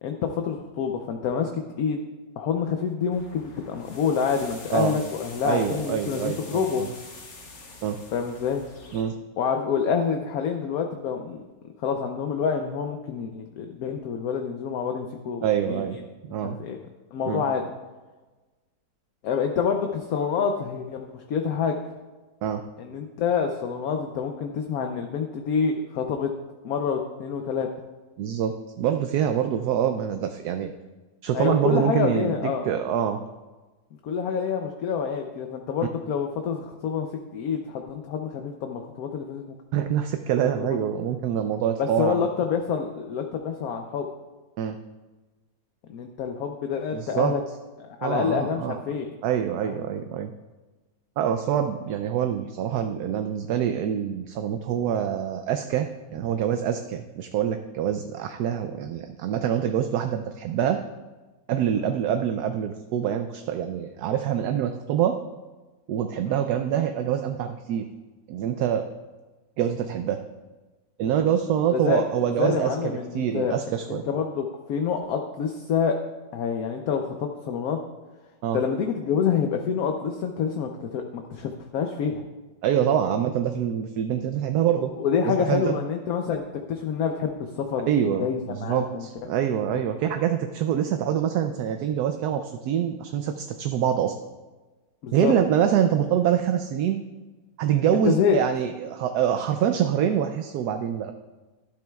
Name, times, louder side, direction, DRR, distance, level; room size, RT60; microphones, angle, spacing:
voice 1, 0.0-2.0 2.4-6.9 8.1-8.6 9.4-11.4 11.8-15.8 16.4-16.8 17.1-17.6 19.2-21.8 22.8-26.3 26.6-27.7 31.3-32.7 34.0-37.1 37.3-39.6 40.6-40.8 41.8-44.1 45.9-47.4 47.8-49.1 49.6-49.8 61.8-62.0 66.3-66.4 71.7-72.0 72.4-73.5 73.9-76.0 76.3-77.8 78.5-82.2 84.8-89.0 89.7-89.8 95.0-95.3 98.0-98.3, left 6 dB, 65° left, 4 dB, 1.0 m, -27 dB
sound 1, 3.1-9.0, left 3 dB, 80° left, 2.2 m, -45 dB
voice 2, 5.4-6.9 7.8-8.0 8.9-9.2 15.4-16.0 16.2-16.6 17.2-17.4 22.4-22.6 28.2-30.7 31.2-33.2 39.7-42.2 44.6-44.8 46.9-47.3 48.0-48.8 49.2-50.3 51.2-60.8 61.5-65.2 65.9-67.9 68.3-68.9 69.6-70.2 71.0-72.8 73.1-74.0 78.4-78.6 82.6-84.9 85.2-85.7 87.9-94.1 95.1-97.0 97.6-101.1, right 9 dB, 70° right, 7 dB, 1.0 m, -25 dB
12.0 x 11.5 x 2.3 m, 1.2 s
omnidirectional pair, 1.9 m